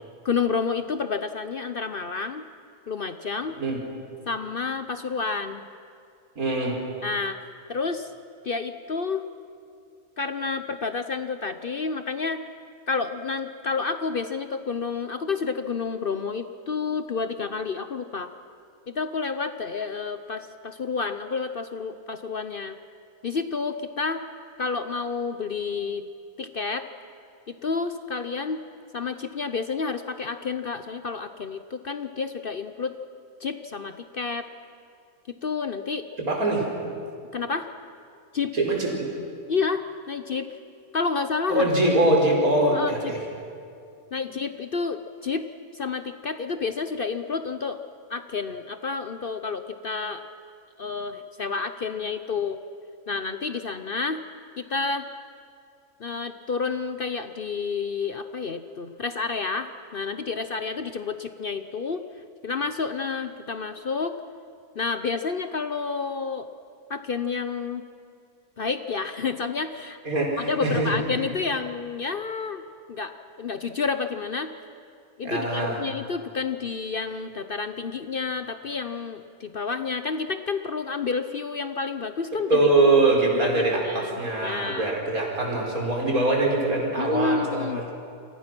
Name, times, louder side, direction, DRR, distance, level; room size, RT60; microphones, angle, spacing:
voice 1, 0.2-2.5 2.9-3.6 4.3-5.7 7.0-8.1 8.4-9.3 10.2-12.4 12.9-18.3 18.9-22.8 23.2-24.2 24.6-26.0 26.4-26.9 27.5-28.6 28.9-32.9 33.4-34.5 35.4-36.0 37.3-37.7 38.3-38.5 39.5-40.5 40.9-41.7 42.7-43.1 44.1-45.5 45.7-47.8 48.1-50.2 50.8-52.6 53.1-54.2 54.6-55.1 56.0-62.1 62.4-64.1 64.8-66.5 66.9-67.8 68.6-70.0 70.4-73.1 73.4-74.5 75.2-82.6 83.3-85.0 87.0-87.8, left 4 dB, 45° left, 9 dB, 0.8 m, -30 dB
voice 2, 6.4-6.8 36.2-36.6 38.5-39.0 41.5-43.2 70.0-70.9 75.2-75.8 82.5-87.9, right 2 dB, 75° right, -1 dB, 5.0 m, -23 dB
28.5 x 23.5 x 6.1 m, 2.4 s
omnidirectional pair, 1.5 m